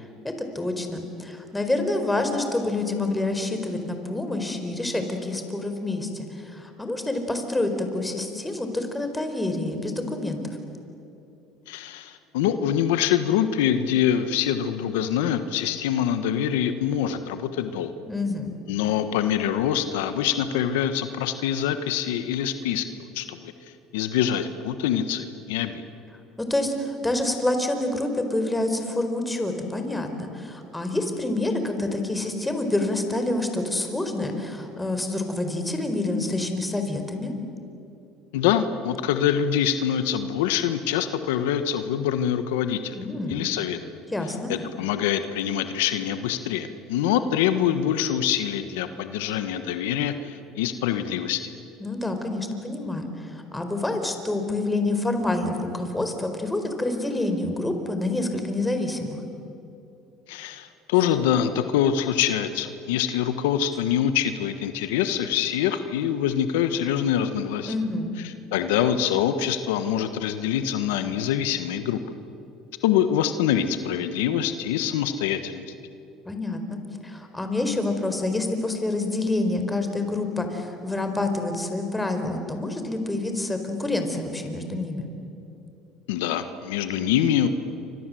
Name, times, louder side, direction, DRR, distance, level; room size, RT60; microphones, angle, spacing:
voice 1, 0.2-10.6 18.0-18.5 26.4-37.3 42.9-43.4 44.1-44.5 51.8-59.2 67.6-68.1 76.3-85.1, left 2 dB, 10° left, 6 dB, 4.5 m, -27 dB
voice 2, 11.7-17.9 18.7-23.5 23.9-25.8 38.3-43.0 43.3-43.8 44.5-51.5 60.3-67.7 68.2-72.0 72.8-75.6 86.1-87.5, left 9 dB, 85° left, 10 dB, 1.3 m, -25 dB
29.0 x 25.5 x 7.8 m, 2.8 s
supercardioid pair, 90°, 0 cm